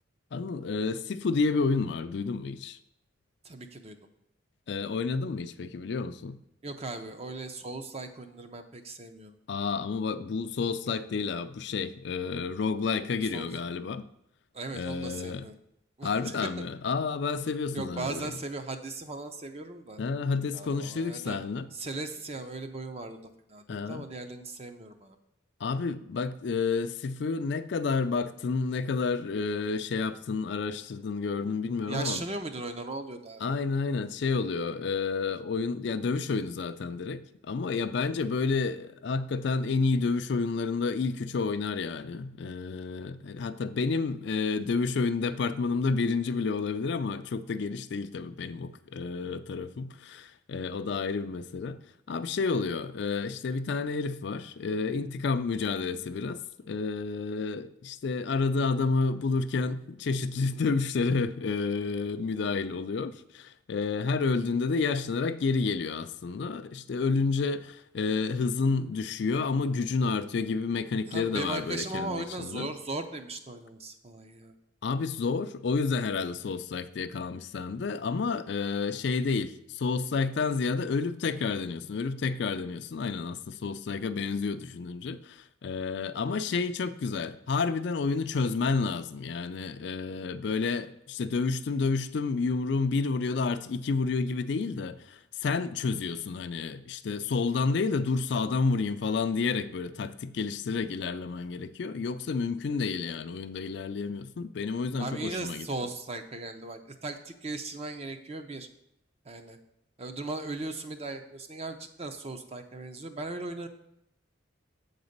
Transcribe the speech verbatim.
Anıl, e, Sifu diye bir oyun var. Duydun mu hiç? Tabii ki duydum. E, oynadın mı hiç peki biliyor musun? Yok abi öyle Souls-like oyunları ben pek sevmiyorum. Aa, ama bak bu Souls-like değil ha. Bu şey e, roguelike'a giriyor Souls. galiba. E, Evet onu da sevmiyorum. Harbiden mi? Aa, ben seviyorsun Yok bazen zannediyorum. seviyorum. Hades'i falan seviyorum da. Ha, Hades Aa, konuştuyduk yani seninle. Celestia öyle bir oyun vardı, o da fena değildi Ha. ama diğerlerini sevmiyorum abi. Abi bak, e, Sifu'yu ne kadar baktın, ne kadar e, şey yaptın, araştırdın, gördün bilmiyorum ama Yaşlanıyor muydun oyunda, ne oluyordu abi? aynen aynen şey oluyor. E, oyun ya dövüş oyunu zaten direkt. Ama ya bence böyle hakikaten en iyi dövüş oyunlarında ilk üçü oynar yani. E, hatta benim e, dövüş oyun departmanımda birinci bile olabilir ama çok da geniş değil tabii benim o e, tarafım. E, o da ayrı bir mesele. Abi şey oluyor. E, işte bir tane herif var. E, intikam mücadelesi biraz. E, işte aradığı adamı bulurken çeşitli dövüşlere e, müdahil oluyor. E, her öldüğünde de yaşlanarak geri geliyor aslında. İşte ölünce e, hızın düşüyor ama gücün artıyor gibi mekanikleri Tabii de benim var böyle arkadaşım ama kendi oyuna içinde. zor zor demişti oynaması falan ya. Abi zor. O yüzden herhalde Souls-like diye kalmış sende. Ama e, şey değil. Souls-like'tan ziyade ölüp tekrar deniyorsun. Ölüp tekrar deniyorsun. Aynen, aslında Souls-like'a benziyor düşününce. E, ama şey çok güzel. Harbiden oyunu çözmen lazım. Yani e, böyle işte dövüştüm dövüştüm yumruğum bir vuruyor da artık iki vuruyor gibi değil de sen çözüyorsun, hani işte soldan değil de dur sağdan vurayım falan diyerek böyle taktik geliştirerek ilerlemen gerekiyor. Yoksa mümkün değil yani, oyunda ilerleyemiyorsun. Benim o yüzden çok Abi yine hoşuma gitti. Souls-like'a geldi bak. E, Taktik geliştirmen gerekiyor bir. Yani öldürmen ölüyorsun bir daha yapıyorsun. Yani cidden Souls-like'a benziyor. Ben öyle oyunu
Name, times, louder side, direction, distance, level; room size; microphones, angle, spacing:
voice 1, 0.3-2.8 4.7-6.4 9.5-14.1 14.7-15.5 16.0-18.3 20.0-21.7 23.7-24.0 25.6-32.2 33.4-51.8 52.1-72.7 74.8-105.7, left 4 dB, 55° left, 0.4 m, -30 dB
voice 2, 3.4-4.0 6.6-9.3 13.2-13.5 14.5-15.5 16.0-16.3 17.7-20.0 20.5-21.4 21.7-23.2 23.5-25.2 31.9-33.4 71.1-74.5 105.0-108.7 109.3-109.6 110.0-113.7, right 2 dB, 30° right, 0.6 m, -38 dB
7.8 x 4.0 x 6.5 m
head